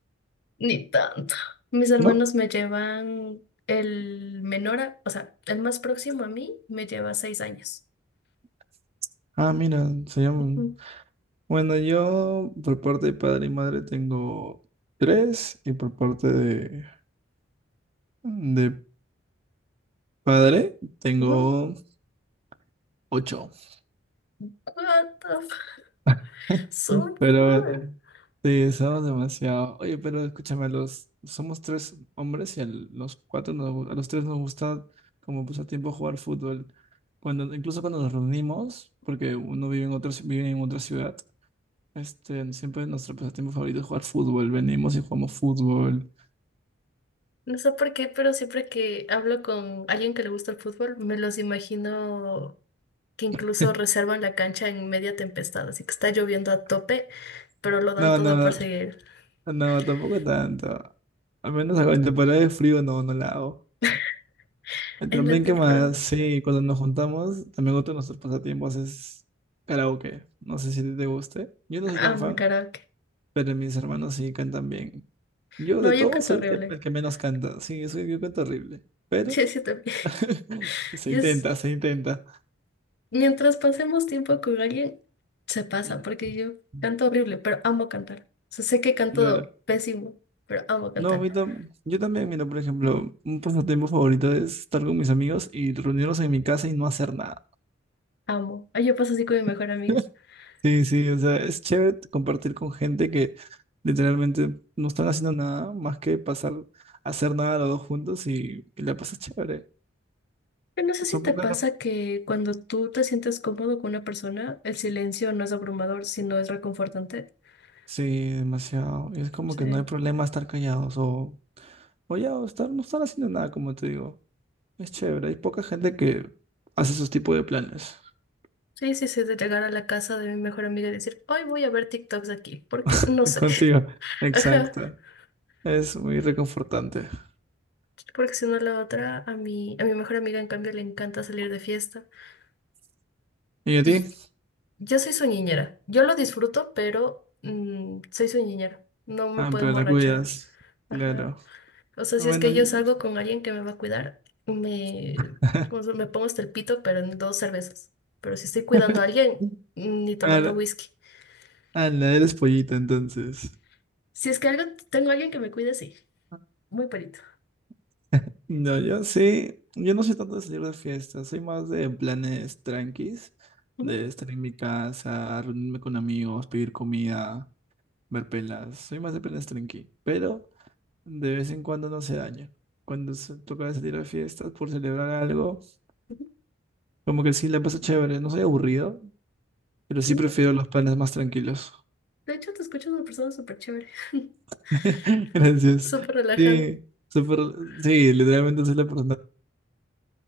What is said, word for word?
Ni tanto. Mis ¿No? hermanos me llevan el menor, a- o sea, el más próximo a mí me lleva seis años. Ah, mira, se llaman. Ujú. Bueno, yo por parte de padre y madre tengo tres y por parte de, de padre Ujú. tengo ocho. What the f- Son Pero full. sí, somos demasiado. Oye, pero escúchame, los somos tres hombres y a los cuatro nos- a los tres nos gusta como pasatiempo jugar fútbol. Cuando, incluso cuando nos reunimos, porque uno vive en otra, ci- vive en otra ciudad, este, siempre nuestro pasatiempo favorito es jugar fútbol. Venimos y jugamos fútbol. No sé por qué, pero siempre que hablo con alguien que le gusta el fútbol, me los imagino que incluso reservan la cancha en media tempestad, así que está lloviendo a tope, pero lo dan No, todo por no, seguir. no, tampoco tanto. Al menos en temporada de frío no, no la hago. Eh, En la También, ¿qué temporada. más? Sí, cuando nos juntamos, también otro de nuestros pasatiempos es karaoke. No sé si te guste. Yo no soy tan Amo el fan, karaoke. pero mis hermanos sí cantan bien. Yo No, de yo todos canto soy el que, el horrible. que menos canta. Sí, soy yo canto horrible. Pero Sí, sí, también. se Yo es- intenta, se intenta. Mientras pasemos tiempo con alguien, se pasa, porque yo canto horrible, pero amo cantar. O sea, sé que Claro. canto pésimo, pero amo No, a cantar. mí tam- yo también, mira, por ejemplo, un pasatiempo favorito es estar con mis amigos y reunirnos en mi casa y no hacer nada. Amo. Ay, yo paso así con mi mejor amiga. Sí, sí, o sea, es chévere compartir con gente que literalmente no están haciendo nada más que pasar, hacer nada los dos juntos y, y la pasas chévere. Pero no sé si Son te pocas las... pasa que cuando tú te sientes cómodo con una persona, el silencio no es abrumador, sino es reconfortante. Sí, demasiado. Y es como que no hay Sí. problema estar callados o, o ya, o estar, no estar haciendo nada, como te digo. Es chévere, hay poca gente que hace esos tipos de planes. Sí, sí, sí, de llegar a la casa de mi mejor amiga y decir, hoy voy a ver TikToks aquí, porque no sé. Contigo, Ajá. exacto. Es muy reconfortante. Porque si no la otra, a mi, a mi mejor amiga en cambio le encanta salir de fiesta. ¿Y a ti? Y yo soy su niñera. Yo lo disfruto, pero mm, soy su niñera. No me Ah, puedo pero la emborrachar. cuidas. Ajá. Claro. O sea, si es Bueno, que yo salgo con alguien que me va a cuidar, me, ¿cómo se- me pongo hasta el pito, pero en dos cervezas. Pero si estoy cuidando a alguien, ni tomando ah, whisky. ah, la eres pollita entonces. Si es que algo, tengo a alguien que me cuide, sí. Muy perito. No, yo sí, yo no soy tanto de salir de fiesta, soy más de planes tranquis, Ujú. de estar en mi casa, reunirme con amigos, pedir comida, ver pelas, soy más de planes tranqui, pero de vez en cuando no se daña. Cuando se toca salir a fiestas por celebrar algo, como que sí la paso chévere, no soy aburrido, pero sí No, prefiero los planes más tranquilos. de hecho, te escucho una persona súper chévere. Gracias. Súper relajado. Sí, súper, sí, literalmente soy la persona.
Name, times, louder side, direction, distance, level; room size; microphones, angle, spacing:
voice 1, 0.6-3.4 3.7-7.8 10.6-10.7 21.2-21.5 24.4-24.5 24.8-25.8 26.9-27.8 47.5-52.5 53.2-59.1 59.7-59.9 63.8-64.2 64.6-65.9 71.9-72.7 75.5-76.7 79.2-80.1 80.6-81.3 83.1-84.9 85.5-86.6 86.8-88.2 88.5-90.2 90.5-91.2 98.3-100.0 110.8-117.3 119.6-119.9 128.8-133.6 134.0-134.7 138.1-142.3 143.9-144.0 144.8-147.2 147.4-148.8 149.1-150.2 150.9-151.3 152.0-154.1 154.5-155.3 155.7-157.7 158.2-159.4 159.8-160.7 164.2-165.9 166.7-167.2 173.8-174.0 190.1-190.4 192.3-194.3 194.7-194.8 195.9-196.6, left 4 dB, 55° left, 0.7 m, -26 dB
voice 2, 9.4-10.9 11.5-14.6 15.0-16.9 18.2-18.8 20.3-21.8 23.1-23.5 26.1-26.2 26.5-26.6 26.9-27.9 28.4-31.0 31.2-34.8 35.3-36.6 37.2-41.1 42.0-46.1 53.6-53.7 58.0-58.5 59.5-60.8 61.4-63.5 65.0-69.1 69.7-72.4 73.4-75.0 75.6-78.8 79.1-79.4 80.0-82.2 85.8-86.0 86.7-86.9 89.1-89.4 91.0-97.3 99.9-100.0 100.6-103.5 103.8-106.6 107.0-109.6 111.1-111.6 117.9-121.8 122.1-124.1 124.8-126.3 126.8-128.0 132.9-133.1 133.4-133.9 134.2-134.9 135.6-137.2 143.7-144.1 149.4-150.4 150.9-151.3 152.2-152.8 155.2-155.7 158.7-159.0 159.4-159.5 160.2-160.5 161.7-163.5 168.1-168.2 168.5-173.3 173.8-177.4 178.1-180.4 181.1-182.5 182.9-185.6 187.1-189.1 189.9-191.7 194.7-195.9 196.4-196.8 197.1-199.2, right 2 dB, 30° right, 0.5 m, -25 dB
14.0 x 5.2 x 5.3 m
head